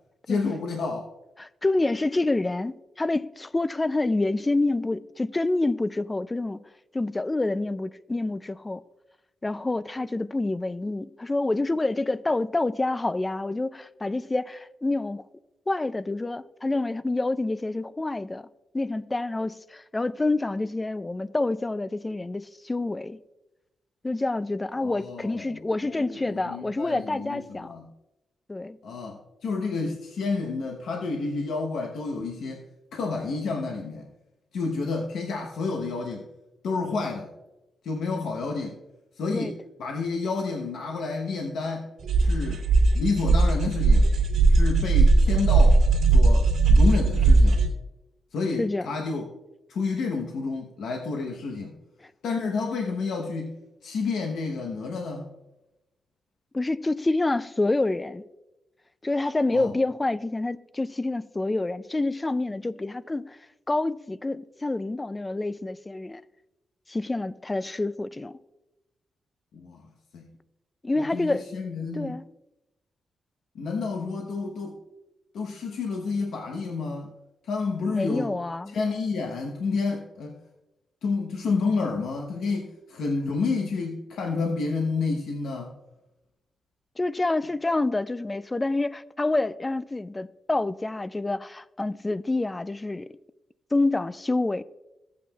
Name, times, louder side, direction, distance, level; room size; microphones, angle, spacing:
voice 1, 0.3-1.0 24.8-27.9 28.8-34.1 34.5-36.2 36.6-37.3 37.8-38.8 39.2-41.9 42.2-42.6 42.9-44.1 44.5-45.8 46.1-47.6 48.3-49.3 49.7-51.7 52.2-55.3 59.5-59.7 69.5-69.8 70.1-70.3 71.0-72.2 73.5-74.8 75.3-77.1 77.4-78.3 78.7-80.4 81.0-85.7, left 4 dB, 90° left, 1.0 m, -30 dB
voice 2, 1.4-6.6 6.9-8.8 9.4-15.3 15.7-18.5 18.7-23.2 24.0-27.7 28.5-28.8 39.3-39.5 48.6-48.9 52.0-52.1 56.5-58.2 59.0-63.4 63.7-66.2 66.9-68.4 70.8-71.5 71.9-72.2 77.8-78.7 87.0-93.1 93.7-94.6, left 2 dB, 15° left, 0.3 m, -27 dB
sound 1, 42.0-47.7, right 3 dB, 80° right, 2.2 m, -18 dB
15.5 x 8.4 x 2.4 m
wide cardioid pair, 125°, 0 cm